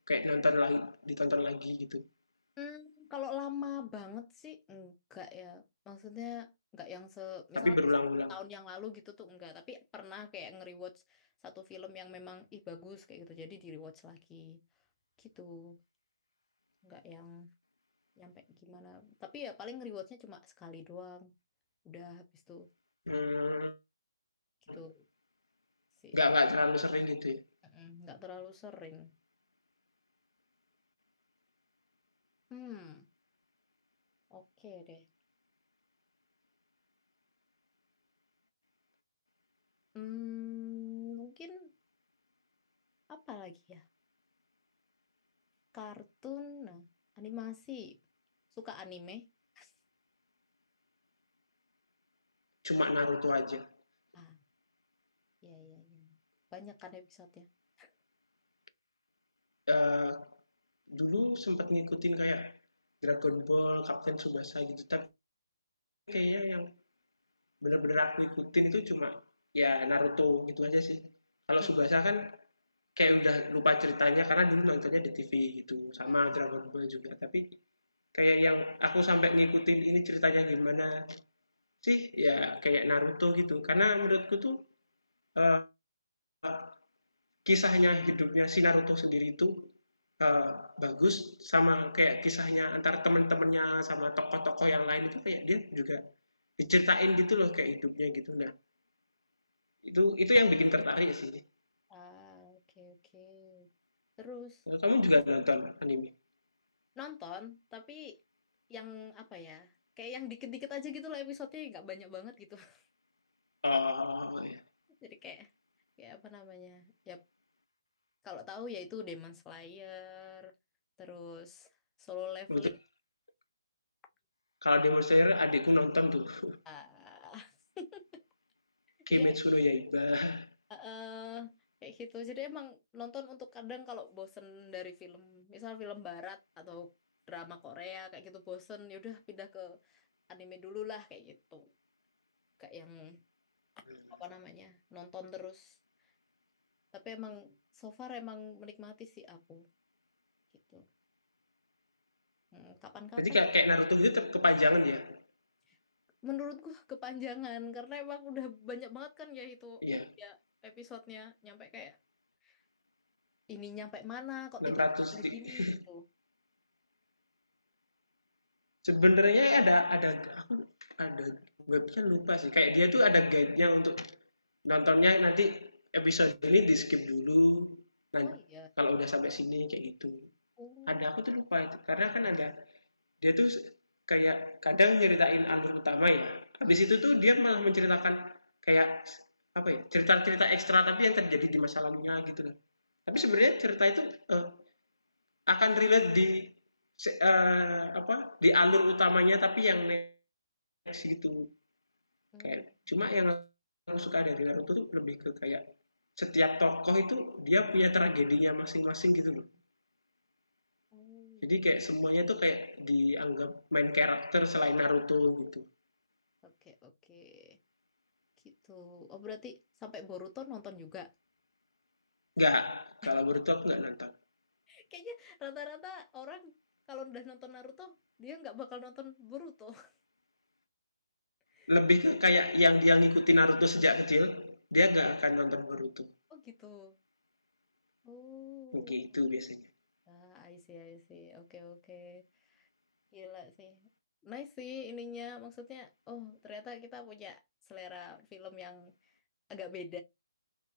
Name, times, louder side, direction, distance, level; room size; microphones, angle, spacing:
voice 1, 0.1-2.0 7.6-8.3 23.1-23.8 24.7-24.8 26.1-27.4 52.6-53.7 59.7-60.2 60.9-62.5 63.0-65.1 66.1-66.7 67.6-69.2 69.5-71.0 71.5-72.4 73.0-77.5 78.2-81.2 81.8-84.6 85.4-85.7 86.4-86.7 87.5-89.7 90.2-96.1 96.6-98.5 99.8-101.4 104.7-106.1 113.6-114.6 122.5-122.6 124.6-126.6 129.1-130.5 153.2-155.2 159.8-160.1 164.6-165.8 168.8-170.6 171.0-171.4 171.7-174.1 174.6-177.8 178.1-178.4 178.8-180.3 180.9-182.6 183.2-183.7 184.1-188.3 188.7-189.2 189.6-192.5 193.1-194.6 195.5-196.5 197.0-200.1 200.9-201.5 202.4-203.4 203.9-205.7 206.2-209.5 211.4-215.7 222.4-224.1 231.7-236.1 238.7-239.6, left 2 dB, 75° left, 0.4 m, -27 dB
voice 2, 2.6-7.7 8.3-14.6 15.2-15.8 16.8-17.5 18.2-21.3 21.8-22.7 24.7-25.0 26.0-26.2 27.6-29.1 32.5-33.1 34.3-35.1 39.9-41.7 43.1-43.8 45.7-46.9 47.2-48.0 48.6-49.3 49.6-49.7 54.1-54.4 55.4-56.2 56.5-57.5 57.8-57.9 71.6-71.7 76.1-76.4 101.9-103.7 104.2-104.6 107.0-108.2 108.7-112.8 115.0-115.5 116.0-117.2 118.2-120.5 121.0-121.7 122.0-122.7 126.7-128.2 129.1-129.4 130.7-131.5 131.8-136.9 137.3-140.0 140.3-141.7 142.6-143.2 144.2-145.8 146.9-149.7 150.7-150.9 152.5-153.2 155.7-155.8 156.2-159.9 160.2-160.4 160.6-162.0 162.4-162.6 163.5-164.8 165.1-166.0 178.2-178.7 180.6-181.1 186.6-186.8 193.1-193.4 202.3-203.1 209.2-209.3 210.9-211.5 216.4-217.6 218.4-221.1 223.0-223.1 224.7-226.5 226.9-229.9 231.5-231.7 234.9-235.1 236.3-237.0 238.0-238.9 240.1-242.2 242.5-242.7 243.1-243.9 244.2-248.9 249.5-250.0, left 8 dB, 10° left, 0.5 m, -45 dB
3.5 x 2.2 x 2.5 m
figure-of-eight pair, 140°, 2 cm